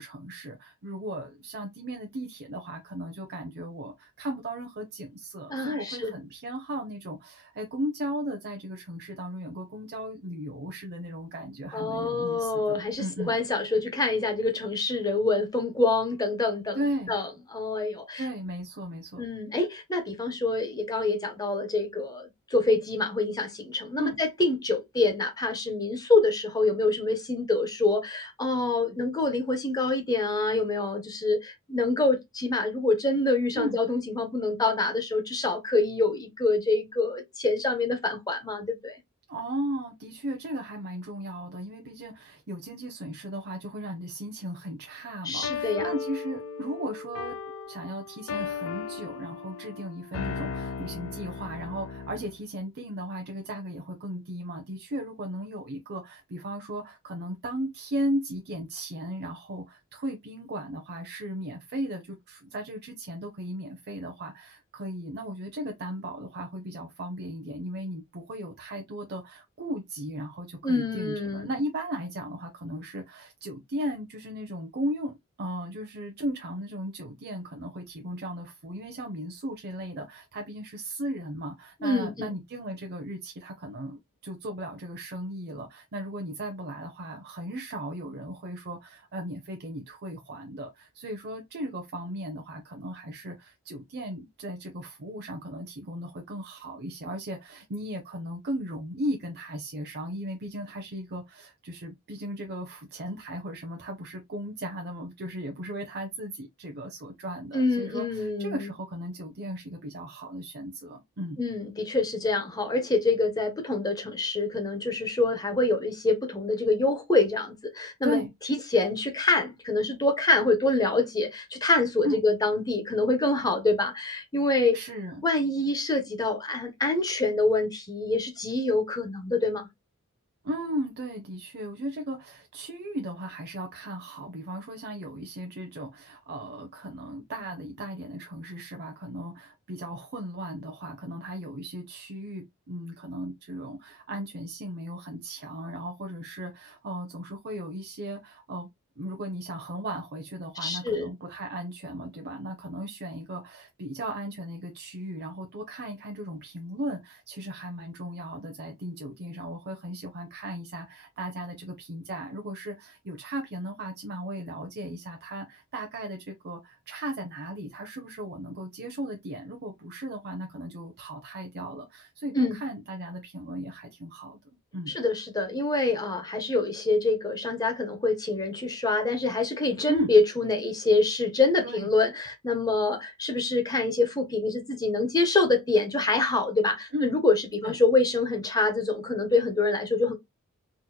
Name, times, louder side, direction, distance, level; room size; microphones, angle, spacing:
voice 1, 0.0-13.4 16.7-17.1 18.2-19.2 24.0-24.2 33.6-33.8 39.3-47.3 47.7-111.4 118.0-118.3 122.0-122.2 124.7-125.3 130.4-148.7 149.0-174.4 174.7-174.9 179.9-180.1 181.6-181.9 186.9-187.1 187.6-187.8, right 1 dB, 50° right, 0.6 m, -36 dB
voice 2, 5.5-6.1 11.7-18.2 19.2-39.0 45.2-45.9 70.6-71.5 81.8-82.3 107.5-108.7 111.4-118.2 118.5-124.8 125.2-129.7 150.6-151.1 172.3-172.6 174.9-190.2, left 3 dB, 15° left, 0.7 m, -26 dB
sound 1, 45.4-52.4, left 6 dB, 65° left, 0.5 m, -36 dB
3.8 x 2.9 x 2.2 m
head